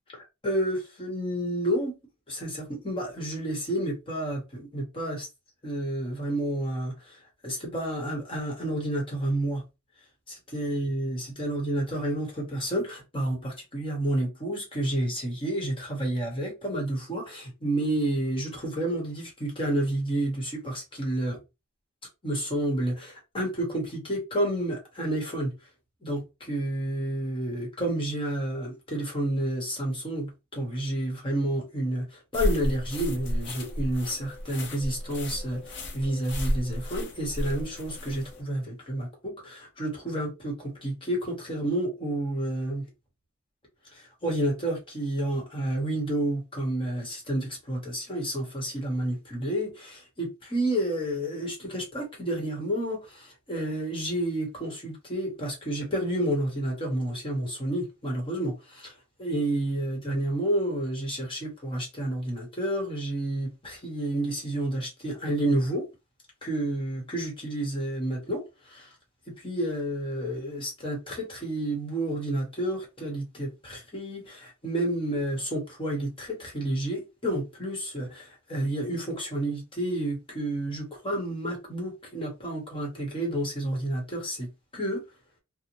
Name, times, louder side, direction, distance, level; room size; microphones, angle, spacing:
voice 1, 0.4-2.0 2.3-5.3 5.6-7.2 7.4-9.6 10.3-21.4 22.2-25.5 26.0-42.8 43.9-58.9 59.2-65.9 66.4-68.9 69.4-84.5 84.7-85.0, right 1 dB, 25° left, 1.0 m, -30 dB
sound 1, 32.3-38.4, equal, 60° left, 0.7 m, -32 dB
2.6 x 2.0 x 2.9 m
head